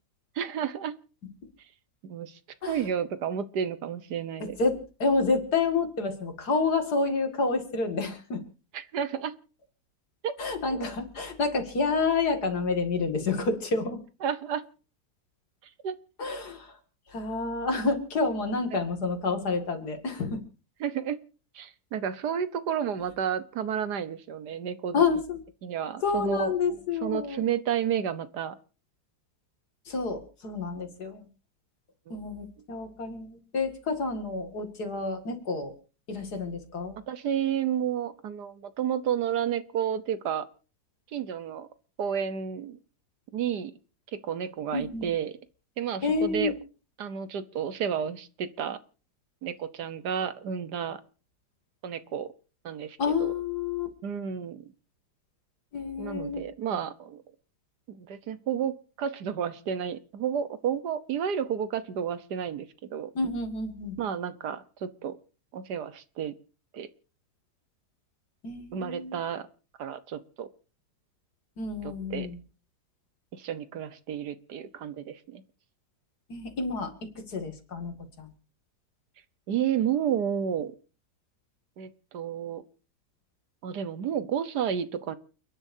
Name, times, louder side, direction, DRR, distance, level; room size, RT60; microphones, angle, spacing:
voice 1, 0.3-0.9 2.0-2.4 2.7-4.6 8.7-9.3 10.2-10.3 14.2-14.6 15.8-15.9 20.8-21.2 21.5-25.0 25.6-26.5 27.0-28.5 32.1-32.2 37.1-40.4 41.1-41.7 42.0-42.8 43.3-43.7 44.2-45.4 45.8-46.5 47.0-48.8 49.4-51.0 51.8-52.3 52.6-53.3 54.0-54.7 56.0-57.2 57.9-63.1 64.0-65.2 65.5-66.3 66.7-66.9 68.7-69.5 69.8-70.5 71.8-72.3 73.3-75.4 79.5-80.7 81.8-82.6 83.6-85.2, right 8 dB, 70° right, 13 dB, 1.5 m, -31 dB
voice 2, 4.4-8.4 10.4-14.0 16.2-16.8 17.1-20.4 24.9-25.4 26.0-27.5 29.9-31.2 32.1-35.7 36.1-37.0 44.7-45.1 46.0-46.5 53.0-53.9 55.7-56.4 63.1-64.0 68.4-69.2 71.6-72.4 76.3-76.9 77.3-78.3, left 4 dB, 65° left, 5 dB, 2.7 m, -29 dB
29.5 x 11.0 x 2.7 m, 0.36 s
omnidirectional pair, 1.9 m